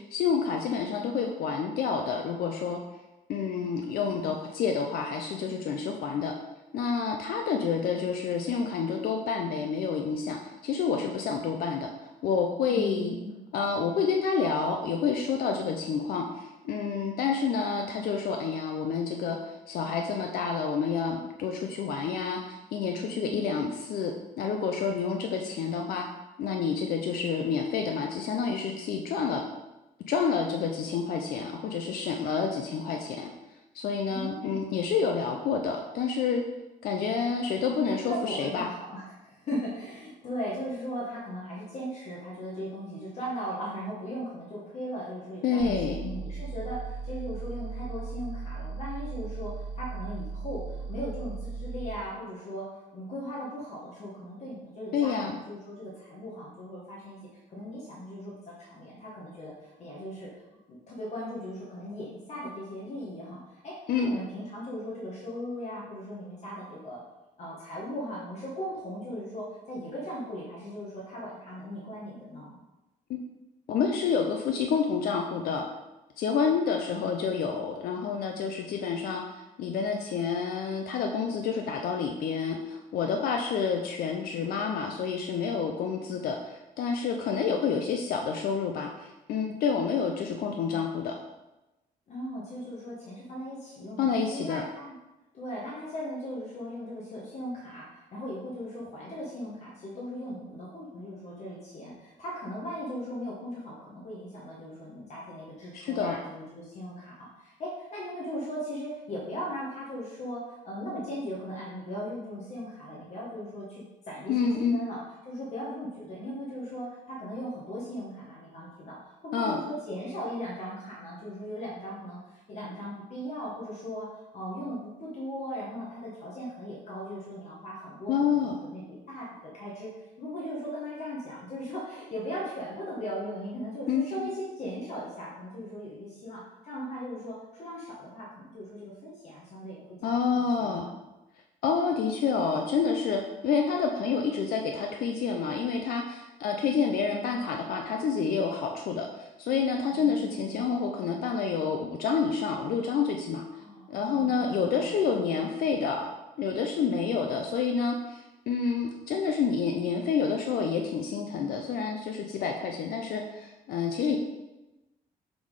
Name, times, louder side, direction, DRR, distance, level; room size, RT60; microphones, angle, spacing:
voice 1, 0.0-2.8 3.3-6.3 6.7-13.1 13.5-26.1 26.4-29.4 30.1-33.3 33.7-36.4 36.8-38.7 45.4-46.1 54.9-55.4 63.9-64.1 73.7-75.6 76.2-91.1 94.0-94.6 105.7-106.2 114.3-114.8 119.3-119.6 128.1-128.6 133.9-134.3 140.0-140.9 141.6-153.4 153.9-156.1 156.4-164.2, left 6 dB, 75° left, 3 dB, 0.6 m, -29 dB
voice 2, 12.7-13.4 23.1-23.8 34.1-34.7 38.1-52.6 52.9-57.2 57.5-60.3 60.7-67.0 67.4-72.5 92.1-94.9 95.3-129.2 129.5-129.9 130.2-140.9 149.9-150.6 153.6-155.0, equal, 45° left, -5 dB, 1.4 m, -38 dB
sound 1, 45.6-52.0, right 4 dB, 35° right, 1.2 m, -37 dB
6.1 x 3.7 x 4.8 m, 1.0 s
cardioid pair, 150°, 15 cm